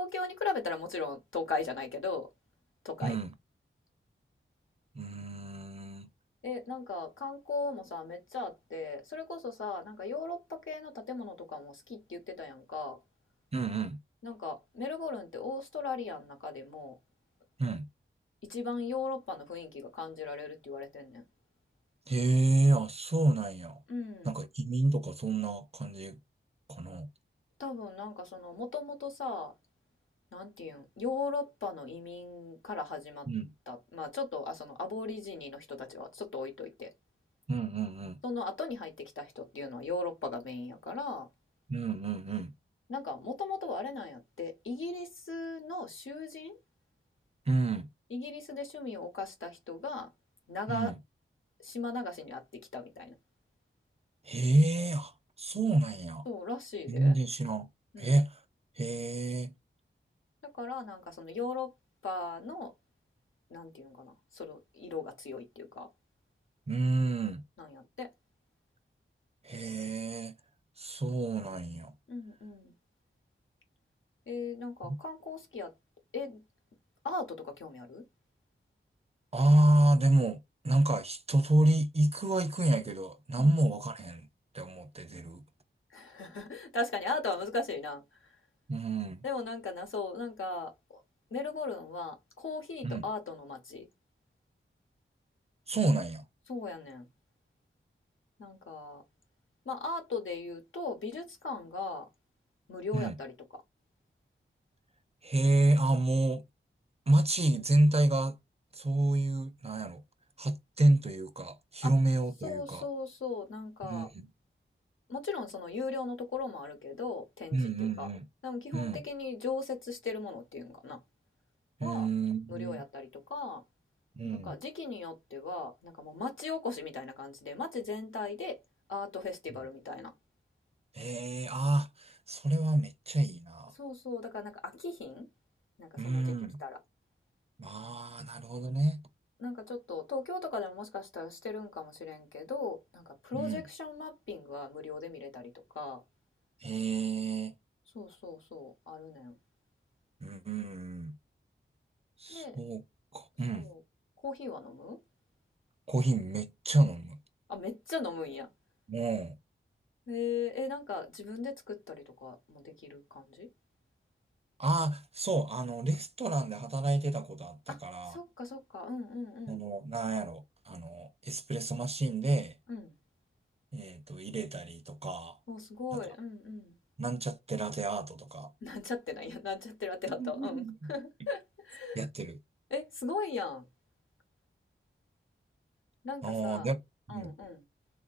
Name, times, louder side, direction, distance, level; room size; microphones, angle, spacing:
voice 1, 0.0-2.3 2.8-3.2 6.4-13.0 14.2-17.0 18.4-21.2 23.9-24.4 27.6-29.5 30.3-33.3 33.7-36.9 38.2-41.3 42.9-46.6 48.1-50.1 50.5-50.9 51.6-53.2 56.2-57.2 57.9-58.2 60.4-61.7 62.0-62.7 63.5-65.9 67.6-68.1 72.1-72.7 74.3-75.7 76.1-76.4 77.0-78.0 83.4-83.5 85.9-88.4 89.2-91.0 91.3-93.9 96.5-97.1 98.4-99.0 99.6-102.1 102.7-103.6 111.8-111.9 112.4-114.1 115.1-118.1 118.4-121.0 121.8-122.1 122.5-123.6 124.2-128.6 128.9-130.1 133.7-135.3 135.8-136.3 136.6-136.8 139.4-146.0 147.9-149.3 152.3-152.6 153.6-153.8 154.2-155.0 157.5-158.5 160.1-163.5 167.7-167.8 168.1-169.6 172.7-172.9 175.5-176.8 178.6-180.6 180.9-182.0 182.7-183.6 186.0-186.7 187.1-187.6, left 4 dB, 80° left, 1.0 m, -38 dB
voice 2, 3.0-3.3 5.0-6.1 13.5-14.0 17.6-17.9 22.1-23.8 24.2-26.2 26.7-27.1 33.3-33.5 37.5-38.2 41.7-42.5 47.5-47.9 50.7-50.9 54.3-55.1 55.4-56.2 56.9-57.7 58.0-58.3 58.8-59.5 66.7-67.4 69.4-70.3 70.8-71.9 74.8-75.0 79.3-84.3 84.5-85.4 88.7-89.2 92.8-93.0 95.7-96.2 102.9-103.2 105.2-106.4 107.1-108.3 108.7-110.0 110.4-112.8 113.8-114.1 117.5-118.2 118.7-119.0 121.8-122.8 124.2-124.5 130.9-133.7 136.0-136.6 137.6-139.0 143.3-143.6 146.6-147.5 150.2-151.2 152.2-152.8 153.1-153.7 155.9-157.2 158.9-159.4 164.6-168.2 169.5-172.6 173.7-175.4 177.0-178.5 180.2-180.9 181.9-182.4 186.2-186.8 187.1-187.3, right 2 dB, 30° right, 0.5 m, -29 dB
3.5 x 2.4 x 2.4 m
wide cardioid pair, 75°, 20 cm